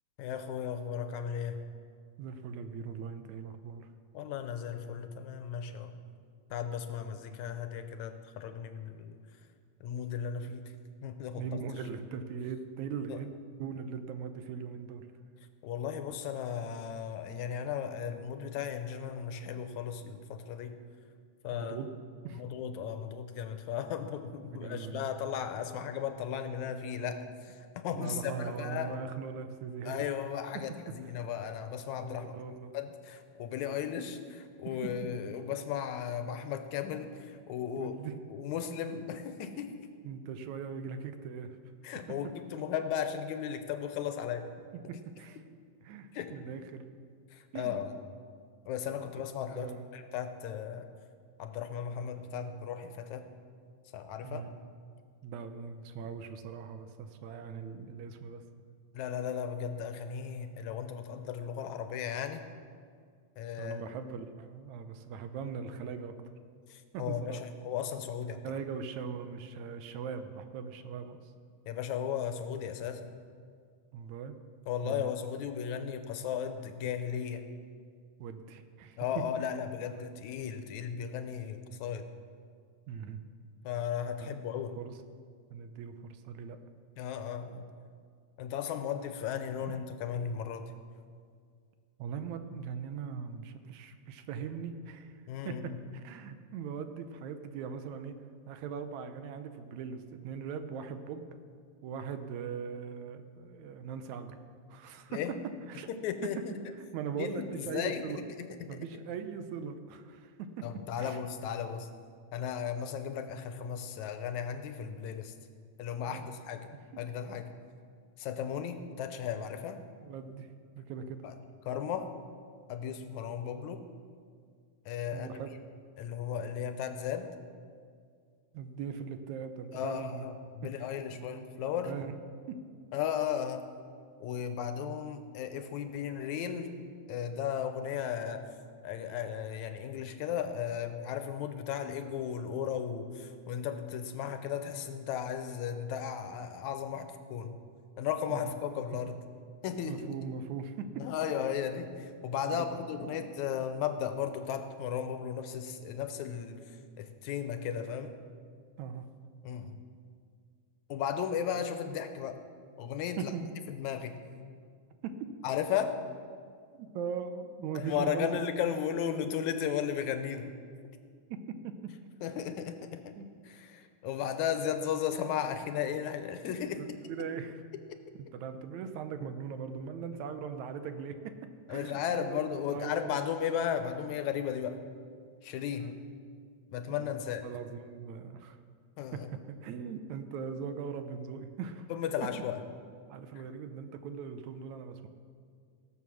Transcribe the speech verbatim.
يا اخويا، اخبارك عامل ايه؟ زي الفل يا كبير، والله انت ايه الاخبار؟ والله انا زي الفل، تمام ماشي اهو. قاعد بسمع مزيكا هاديه كده تخرجني من ال- المود اللي انا فيه ده ايه المود اللي والتوتر. انت فيه؟ ايه ايه ال- ايه لا. التون اللي انت مودي فيه اليومين دول؟ والله بص، انا يعني انا المود بتاعي ان جنرال مش حلو خالص الفتره دي. مضغوط. فمضغوط، اه مضغوط جامد. ف مش ايوه بقى ايوه. اطلع اسمع حاجه بقى تطلعني من اللي انا فيه، لا. هو لا لا، سامع انا بقى. بقى اخنق نفسي زيادة. ايوه بقى، حاجات حزينه بقى. انا بسمع عبد اه الرحمن اه. محمد وبيلي ايليش و- وبسمع مع احمد كامل و... و- ودي ومسلم. انت شوية ويجيلك اكتئاب. وجبت مهاب بقى عشان يجيب لي الكتاب ويخلص عليا. من الاخر. اه. بس انا كنت بسمع دلوقتي احنا. الاغنيه بتاعت آه، عبد الرحمن محمد بتاعت روحي فتى. س- عارفها؟ مم. لا ما بسمعوش بصراحة، بس اسمع يعني ال- الاسم بس. لا لا لا لا، بجد اغانيه لو انت بتقدر اللغه العربيه يعني. انا آه، بحب ال... آه بس بحبها من الخلايجة اكتر. هو يا باشا، بصراحة. هو اصلا سعودي عبد الرحمن. الخلايجة والشو مش الشواب، بحبها بالشواب اصلا. يا باشا هو سعودي اساسا. والله. والله هو مم. سعودي وبيغني قصائد جاهلية. ودي. اه اه، لا لا بجد تقيل تقيل، بيغني قصائد. مم. فهتحبه نديله قوي. فرصة. نديله فرصة، ليه لأ؟ اه اه آه. انت اصلا مودي في انهي لون انت كمان المرة دي؟ والله مود يعني أنا مش مش مش فاهمني. امم. بودي في حاجات كتير، يعني مثلا إيه، آخر أربع أغاني عندي في البلاي ليست اتنين راب، واحد بوب، وواحد آه، آه، نانسي عجرم. ايه؟ ما أنا بقول لك مفيش أي ازاي؟ صلة. مفيش أي صلة. طب تعالى بص، تعالى بص. انا مثلا اجيب لك اخر خمس اغاني عندي في البلاي ليست اللي هم احدث حاجة، اجدد حاجة. ستاموني بتاعت شهاب، عارفها؟ ودي ده كده كده. كارما، ابي يوسف، مروان بابلو، آه انا بحب. مين، اللي هو اللي هي بتاعت زاد. اديني في الاكتئاب ده، اه أنت حالي. اه اه بيلي ايليش، وايلد فلاور. آه. اه اه اه وبعدهم اف وي بين ريل. ده اغنيه آه، آه، يعني انجلش كده. آه، عارف المود بتاع الايجو والاورا و... وانت بتسمعها كده تحس ان انت عايز انت أع- اعظم واحد في الكون، ان رقم واحد في مفهوم. كوكب الارض. مفهوم مفهوم. ايوه هي دي. وبعدها برضو اغنيه آه، مبدأ برضو بتاعت مروان بابلو، نفس الس- نفس ال- التيمه كده، فاهم؟ اه. مم. وبعدهم ايه بقى؟ شوف الضحك بقى. اغنيه لعبتي في دماغي، عارفها؟ اه، ومفيش منهم المهرجان اللي كانوا اتنين. بيقولوا ان توليت هو اللي بيغنيها. وبعدها زياد زوزة سمع اخينا ايه كده ايه؟ انت لا انت لسه عندك مجنونه برضو، امال نانسي عجرم زعلتك ليه؟ مش عارف برضو. وانت عارف طيب. بعدهم ايه بقى؟ بعدهم ايه غريبة دي بقى؟ شيرين، آه. بتمنى والله انساك. العظيم ب- انت ذوقك اغرب من ذوقي. قمة العشوائية. عارف الغريب ان انت كل اللي قلتهم دول انا بسمع.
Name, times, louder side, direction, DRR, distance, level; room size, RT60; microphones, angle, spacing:
voice 1, 0.2-1.6 4.1-6.0 6.5-9.2 9.8-10.7 11.0-11.6 13.1-13.2 15.6-20.8 21.4-21.8 22.3-29.0 29.9-32.3 32.7-37.9 38.3-39.9 41.8-44.5 46.1-46.6 47.3-48.0 48.7-50.9 51.4-53.3 53.9-54.5 58.9-62.4 63.4-63.8 66.7-68.4 71.7-73.0 74.7-77.5 79.0-82.1 83.6-84.8 87.0-87.7 88.4-90.7 95.3-95.8 105.1-105.3 105.9-106.6 107.2-108.8 110.6-111.9 112.3-115.3 115.8-116.7 117.0-117.5 118.2-119.8 121.2-121.3 121.7-122.1 122.7-123.9 124.9-125.3 126.0-127.3 129.7-131.9 132.9-133.7 134.2-136.7 137.1-138.5 138.8-147.6 148.0-149.2 149.6-150.2 151.0-158.1 159.4-159.8 160.9-162.4 162.8-163.3 163.7-164.2 165.4-166.0 167.8-170.5 172.2-173.1 173.5-176.9 177.9-178.0 181.7-184.8 185.4-185.9 186.7-187.4 189.0-189.3 191.9-192.6, left 8 dB, 80° left, 8 dB, 2.1 m, -35 dB
voice 2, 2.2-3.9 11.4-15.1 21.5-21.9 22.2-22.4 24.5-25.1 27.9-30.1 30.5-31.0 32.0-32.7 34.7-35.1 37.8-38.2 40.0-41.6 41.9-42.3 44.9-45.4 45.8-46.9 47.5-47.8 49.5-49.9 54.2-54.5 55.2-58.4 63.6-66.2 66.9-67.4 68.4-71.3 73.9-74.4 74.8-75.1 78.2-79.2 79.8-80.1 82.9-83.2 84.2-84.3 84.8-84.9 85.5-86.6 89.7-89.8 92.0-98.2 98.5-101.2 101.8-104.4 104.7-105.4 105.7-105.9 106.2-106.3 106.8-108.2 108.7-110.7 111.0-111.2 116.1-116.4 116.9-117.0 120.0-121.3 125.1-125.5 128.5-130.3 130.6-131.4 131.8-132.1 132.5-132.6 148.3-148.4 149.7-151.0 152.5-153.3 158.8-159.1 163.2-163.6 165.0-165.3 166.8-168.3 171.3-171.9 173.2-173.3 177.1-177.6 178.2-181.4 181.7-183.1 185.8-186.0 186.9-187.1 187.4-188.6 189.1-191.9 193.1-195.1, right 6 dB, 80° right, 9 dB, 2.0 m, -40 dB
18.0 x 7.3 x 6.2 m, 2.1 s
omnidirectional pair, 3.4 m